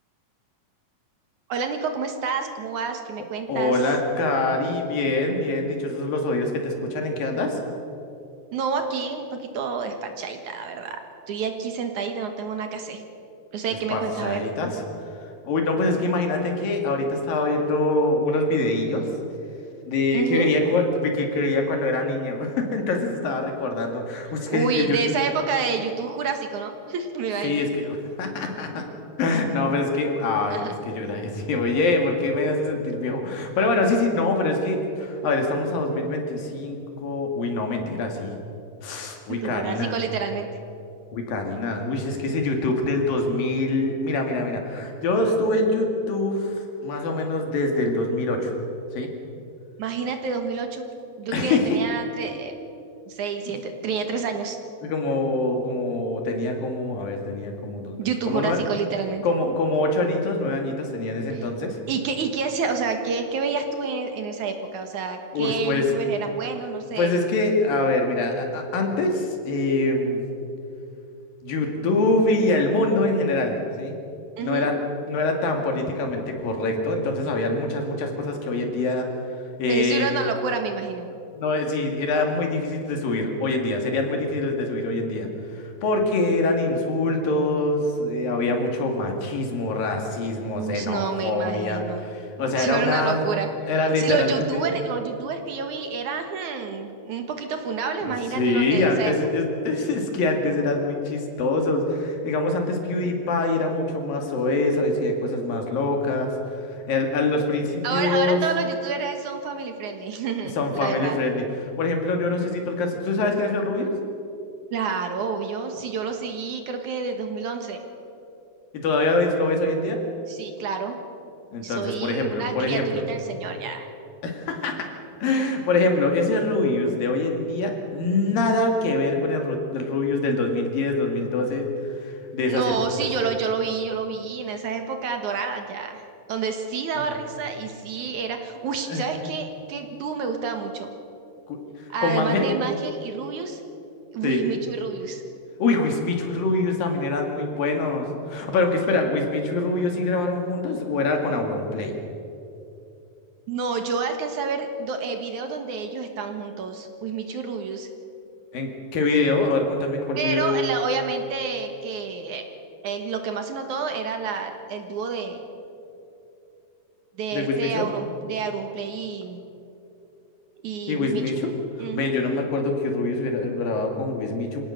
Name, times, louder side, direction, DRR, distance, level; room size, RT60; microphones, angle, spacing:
voice 1, 1.5-3.8 8.5-11.0 11.3-13.0 13.5-14.4 20.1-20.5 24.5-27.6 30.5-30.7 39.3-40.5 49.8-50.9 51.2-52.5 53.1-54.6 58.0-59.2 61.3-61.5 61.9-67.2 74.4-74.7 79.7-81.1 90.6-92.1 92.6-93.5 94.0-99.1 107.8-111.2 114.7-117.8 120.3-121.0 121.6-123.9 132.5-136.0 136.3-140.9 141.9-143.6 144.1-145.2 153.5-157.9 160.2-162.4 162.8-165.4 167.2-169.4 170.6-171.2 171.8-172.1, right 5 dB, 65° right, 6 dB, 2.6 m, -29 dB
voice 2, 3.5-7.6 13.9-14.8 15.4-19.0 19.9-25.0 27.4-28.8 29.2-38.3 38.8-39.9 41.1-48.5 48.9-49.1 51.3-51.8 53.5-53.6 54.8-58.6 59.2-61.8 65.3-66.0 66.9-70.2 71.4-73.9 74.4-74.7 75.1-79.1 79.6-80.1 81.4-85.3 85.5-93.3 93.7-94.7 98.0-106.3 106.9-108.4 110.5-113.9 118.7-120.0 121.5-123.0 124.2-124.9 125.2-132.9 138.9-139.0 141.5-142.5 144.2-144.4 145.6-151.9 158.5-160.5 167.3-167.9 170.9-171.5 171.8-174.7, left 2 dB, 75° left, 3 dB, 4.0 m, -24 dB
26.5 x 17.0 x 6.5 m, 2.8 s
omnidirectional pair, 4.1 m